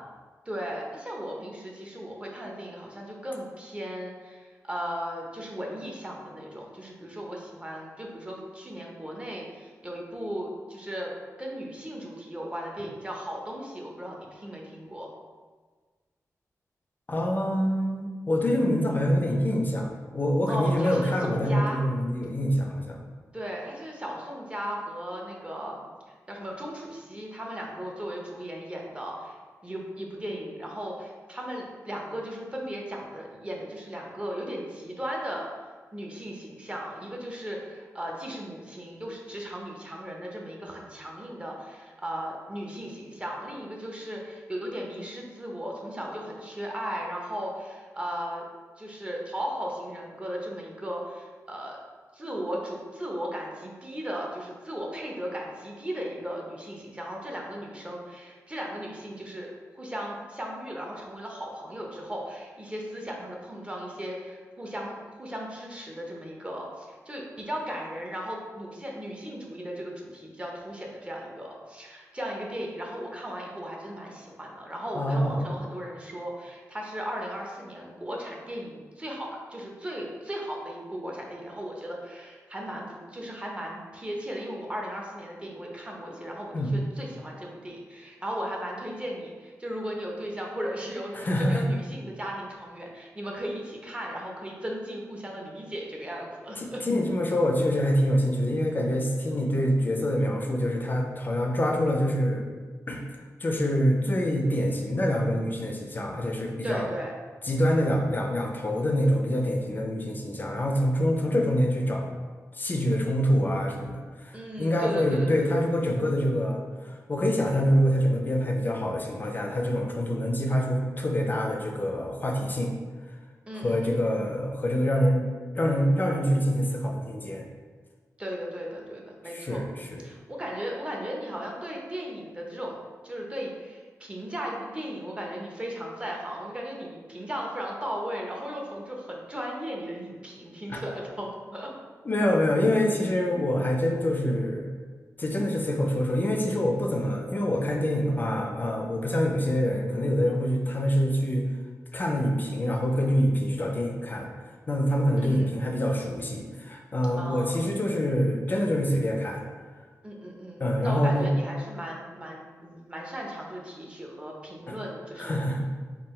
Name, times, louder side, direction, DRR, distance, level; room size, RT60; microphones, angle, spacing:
voice 1, 0.5-11.1 11.4-15.1 20.5-21.8 23.3-29.4 29.6-35.5 35.9-48.4 48.8-51.8 52.1-59.5 59.7-96.8 106.6-107.1 114.3-115.5 123.5-124.0 128.2-129.6 130.0-141.7 155.2-155.5 157.2-157.6 160.0-165.5, equal, 20° right, -1 dB, 0.6 m, -36 dB
voice 2, 17.1-23.0 74.9-75.5 86.5-86.8 91.1-91.7 96.6-102.4 102.9-103.0 103.4-106.9 107.4-112.1 112.5-122.8 123.6-125.2 125.5-127.5 129.3-130.0 140.7-140.8 142.0-144.7 145.2-151.5 151.9-154.3 154.7-159.4 160.6-161.3 164.7-164.8 165.2-165.7, equal, 30° left, 1 dB, 0.5 m, -26 dB
3.7 x 2.3 x 4.1 m, 1.5 s
wide cardioid pair, 115°, 6 cm